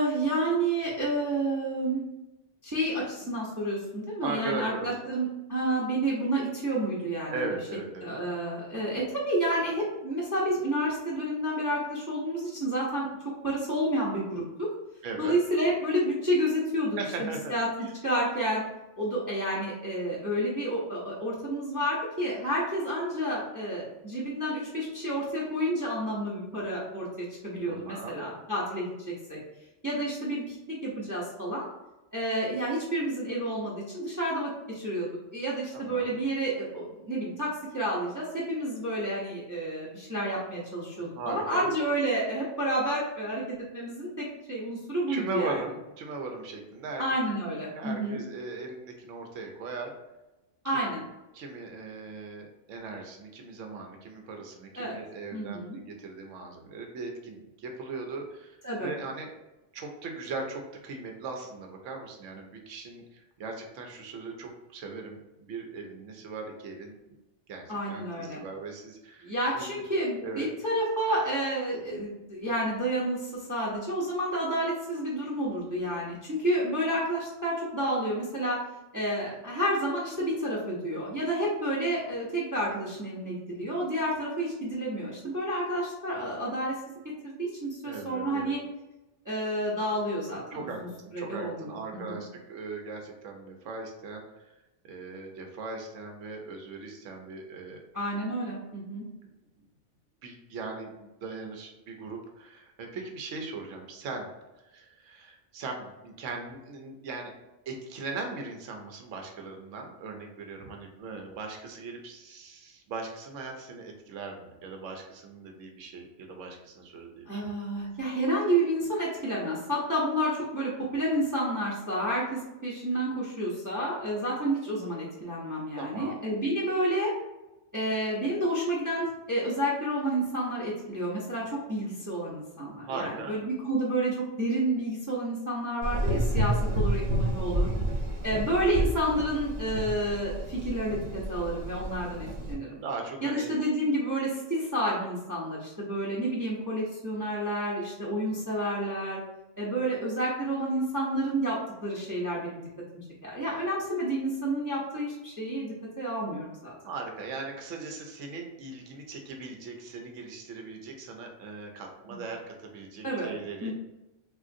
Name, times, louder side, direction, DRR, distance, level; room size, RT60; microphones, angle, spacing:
voice 1, 0.0-2.0 2.6-7.5 8.0-13.1 13.4-14.7 15.2-17.7 18.0-18.6 19.0-29.4 29.8-31.6 32.1-45.6 47.0-48.2 50.6-51.0 54.7-55.0 55.3-55.8 58.6-58.9 67.7-68.4 69.2-78.6 78.9-86.8 87.2-88.6 89.2-92.2 97.9-99.0 117.3-127.1 127.7-137.7 138.2-142.8 143.2-149.2 149.6-152.6 153.2-156.7 162.1-162.2 163.0-163.3 163.6-163.7, right 1 dB, 20° right, -5 dB, 0.6 m, -30 dB
voice 2, 4.2-4.9 7.3-8.1 15.0-15.4 17.0-17.5 17.8-17.9 27.7-28.2 35.7-36.2 41.1-41.7 45.1-47.0 47.7-49.9 50.6-51.0 51.3-59.3 59.7-66.9 67.5-69.7 70.2-70.5 87.8-88.5 90.5-94.6 94.9-97.8 99.2-99.3 100.2-104.3 104.6-107.3 107.7-117.4 125.8-126.2 132.8-133.4 142.8-143.5 156.8-163.7, right 3 dB, 85° right, 3 dB, 1.0 m, -39 dB
Gurgling / Engine, 135.8-142.5, right 1 dB, 45° right, 1.1 m, -30 dB
3.6 x 2.4 x 2.5 m, 0.99 s
omnidirectional pair, 1.3 m